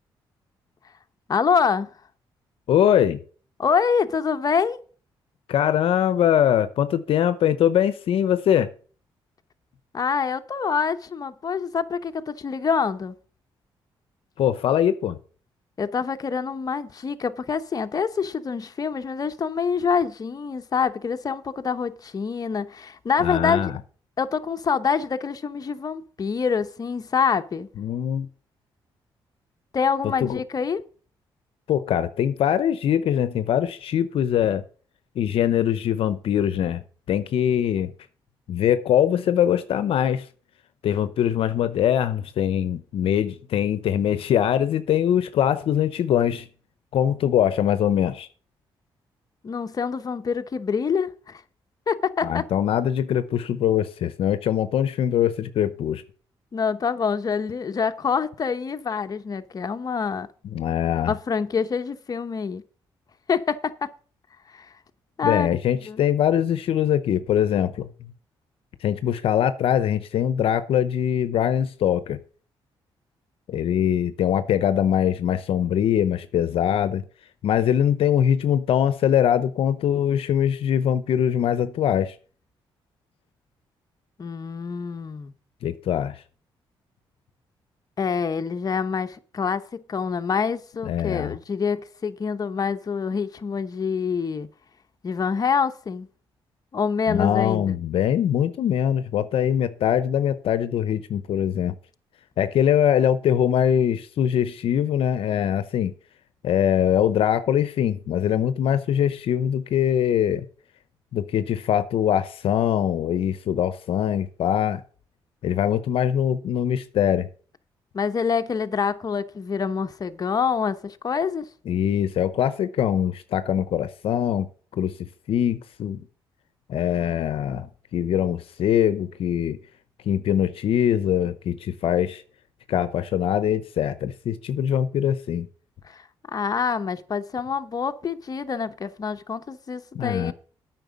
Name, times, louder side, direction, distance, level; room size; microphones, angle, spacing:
voice 1, 1.3-1.9 3.6-4.8 9.9-13.1 15.8-23.6 24.2-27.7 29.7-30.8 49.4-51.4 51.9-52.4 56.5-60.3 61.1-62.6 63.3-63.9 64.5-64.7 65.2-65.6 65.9-66.0 84.2-85.3 88.0-94.5 95.0-96.1 96.7-97.8 117.9-121.5 135.8-140.3, left 6 dB, 40° left, 0.9 m, -26 dB
voice 2, 2.7-3.2 5.5-8.7 14.4-15.2 23.2-23.7 27.8-28.3 30.2-30.4 31.7-34.6 35.2-36.8 37.1-37.9 38.5-40.3 40.8-46.5 46.9-48.3 52.2-56.0 60.4-61.1 65.2-68.1 68.8-72.2 73.5-77.0 77.4-82.1 85.6-86.2 90.9-91.3 97.1-101.7 102.4-105.9 106.4-110.4 111.1-114.8 115.4-117.3 121.7-124.5 124.7-126.0 126.7-129.6 130.0-132.2 132.7-135.5 139.9-140.3, left 9 dB, 75° left, 0.8 m, -22 dB
9.0 x 6.0 x 8.3 m
cardioid pair, 80°, 10 cm